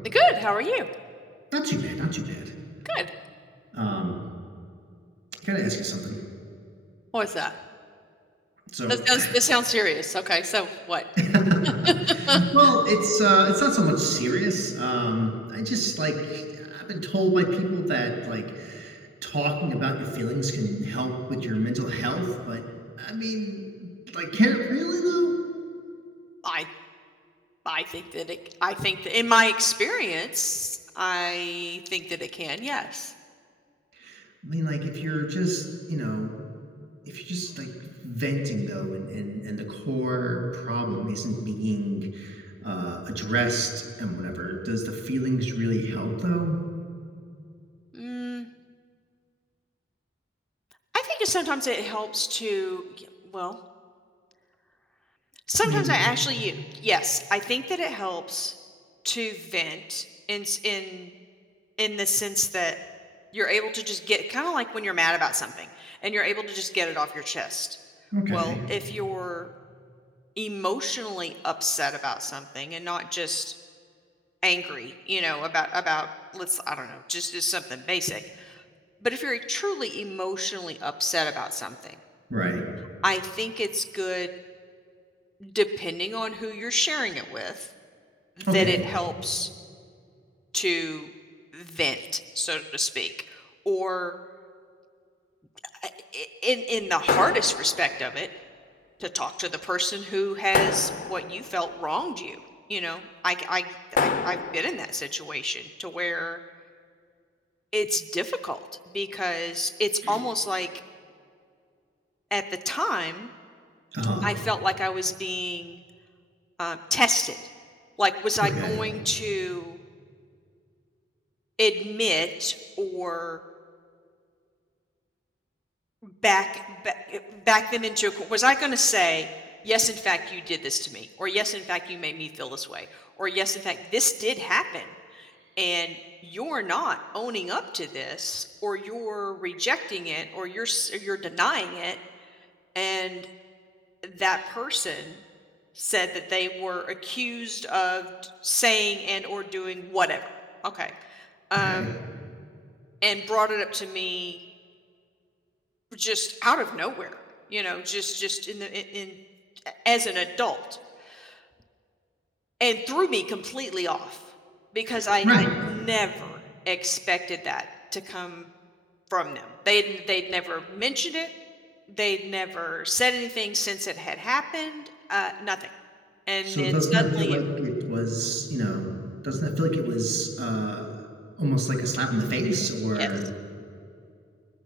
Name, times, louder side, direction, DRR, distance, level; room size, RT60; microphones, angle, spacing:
voice 1, 0.0-0.9 2.8-3.1 7.1-7.5 8.9-11.0 11.9-12.4 26.4-26.7 27.7-33.1 47.9-48.5 50.9-53.6 55.5-58.5 59.0-61.1 61.8-62.7 63.3-67.7 68.3-69.5 70.4-73.5 74.4-76.1 76.3-78.6 79.0-81.9 83.0-84.3 85.4-87.7 88.4-89.5 90.5-91.1 91.5-94.1 95.8-98.3 99.0-102.4 102.7-106.4 107.7-108.6 108.9-110.7 112.3-113.3 114.2-115.8 116.6-117.4 118.0-119.8 121.6-123.4 126.0-129.3 129.6-134.9 135.1-135.3 135.6-136.0 136.2-142.0 142.7-143.2 144.0-145.2 145.8-150.2 150.7-152.0 153.0-154.4 155.9-157.1 157.5-159.1 159.8-160.6 161.0-161.4 162.6-164.2 164.7-166.4 166.7-167.7 167.9-168.5 169.1-171.3 171.9-174.8 175.1-175.7 176.3-177.4 179.3-179.4 182.9-183.1, left 1 dB, 5° left, 5 dB, 0.5 m, -27 dB
voice 2, 1.5-2.5 3.7-4.2 5.4-6.2 8.7-9.3 11.2-11.9 12.3-22.6 23.0-23.9 24.1-25.3 34.0-36.3 37.1-37.7 38.0-43.7 44.0-46.6 55.6-56.0 68.1-68.6 82.3-82.7 88.5-88.9 110.0-110.2 113.9-114.3 118.4-118.8 151.6-151.9 164.9-165.5 176.4-178.9 179.2-181.0 181.4-183.2, right 1 dB, 60° right, 4 dB, 3.0 m, -26 dB
sound 1, 97.1-98.1 100.5-101.5 104.0-104.8, left 4 dB, 45° left, 0.6 m, -27 dB
22.0 x 20.0 x 6.1 m, 2.3 s
head